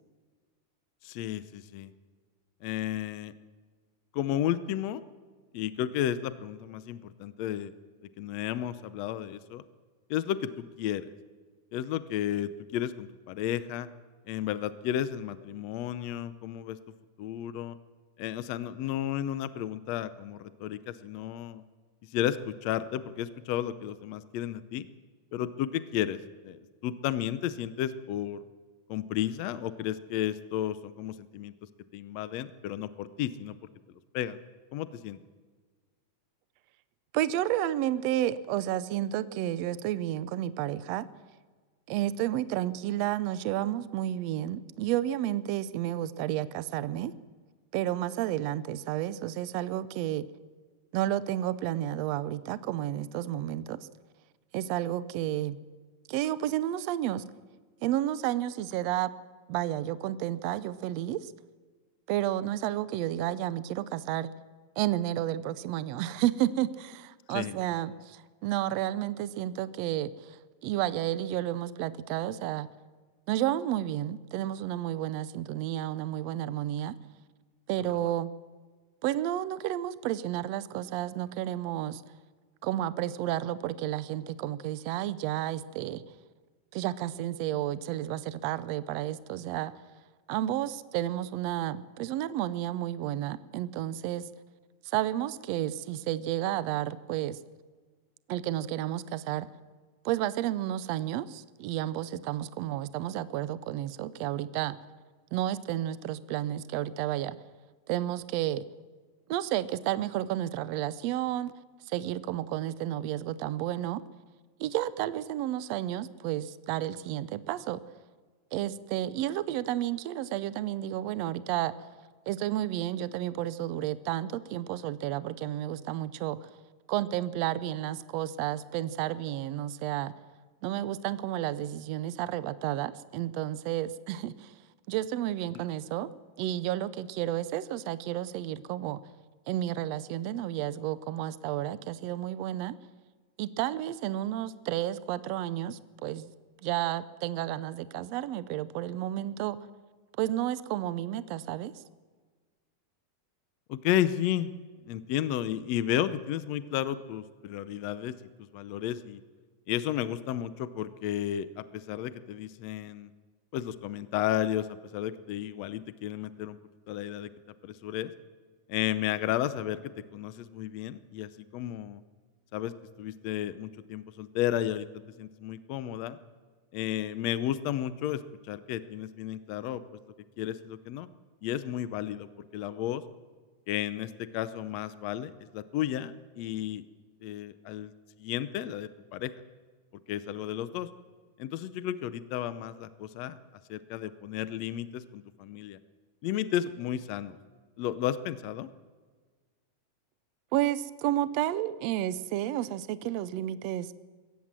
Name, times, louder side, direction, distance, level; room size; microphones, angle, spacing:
voice 1, 1.0-1.9 2.6-3.3 4.1-5.0 5.5-7.7 8.2-9.6 10.1-11.1 11.7-13.9 14.3-16.8 17.2-17.8 18.2-21.6 22.1-24.9 25.3-26.2 26.4-28.4 28.9-31.5 31.9-33.6 34.1-34.4 34.7-35.2 67.3-67.6 153.7-154.5 154.8-159.2 159.7-163.1 163.5-166.6 166.9-167.3 167.6-168.1 168.7-172.0 172.5-172.7 173.0-174.9 175.2-176.2 176.7-179.8 180.4-181.1 181.4-182.3 182.5-183.0 183.7-186.8 187.2-187.9 188.2-189.3 190.1-190.9 191.4-193.4 193.7-195.8 196.2-197.4 197.8-198.7, left 11 dB, 75° left, 1.6 m, -33 dB
voice 2, 37.1-41.1 41.9-47.1 47.7-50.3 50.9-53.8 54.5-55.6 56.1-57.2 57.8-59.1 59.5-61.3 62.1-64.3 64.8-72.7 73.3-76.9 77.7-78.3 79.0-82.0 82.6-86.0 86.7-89.7 90.3-94.2 94.9-97.4 98.3-99.5 100.0-104.8 105.3-107.4 107.9-108.6 109.3-111.5 111.9-114.0 114.6-117.8 118.5-121.7 122.3-126.4 126.9-130.1 130.6-134.5 134.9-136.1 136.4-139.0 139.5-142.8 143.4-146.3 146.6-149.6 150.2-151.7 200.5-203.9, right 13 dB, 85° right, 1.4 m, -31 dB
22.0 x 18.0 x 7.5 m
omnidirectional pair, 3.9 m